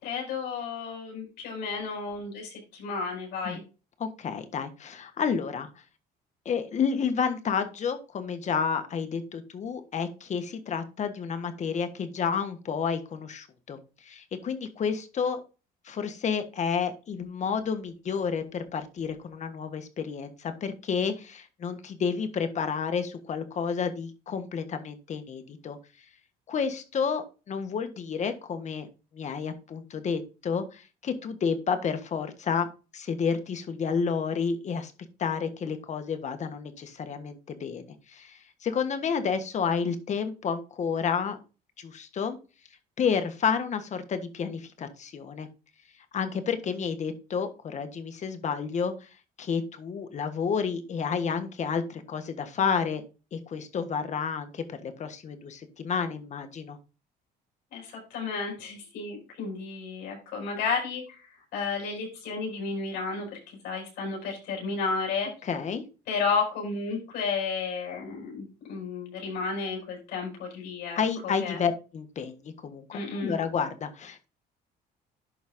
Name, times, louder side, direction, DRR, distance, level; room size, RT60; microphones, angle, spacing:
voice 1, 0.0-3.6 57.7-65.3 66.1-71.6 72.9-73.4, left 4 dB, 80° left, -1 dB, 5.0 m, -32 dB
voice 2, 4.0-5.7 6.4-15.4 15.8-25.8 26.5-28.9 29.1-32.7 32.9-34.9 35.2-37.8 38.1-41.4 41.8-42.4 43.0-45.5 46.1-49.1 49.4-53.0 53.3-56.8 65.4-65.8 71.0-74.3, left 6 dB, 45° left, 9 dB, 1.4 m, -30 dB
11.0 x 4.1 x 3.7 m, 0.32 s
cardioid pair, 110°, 17 cm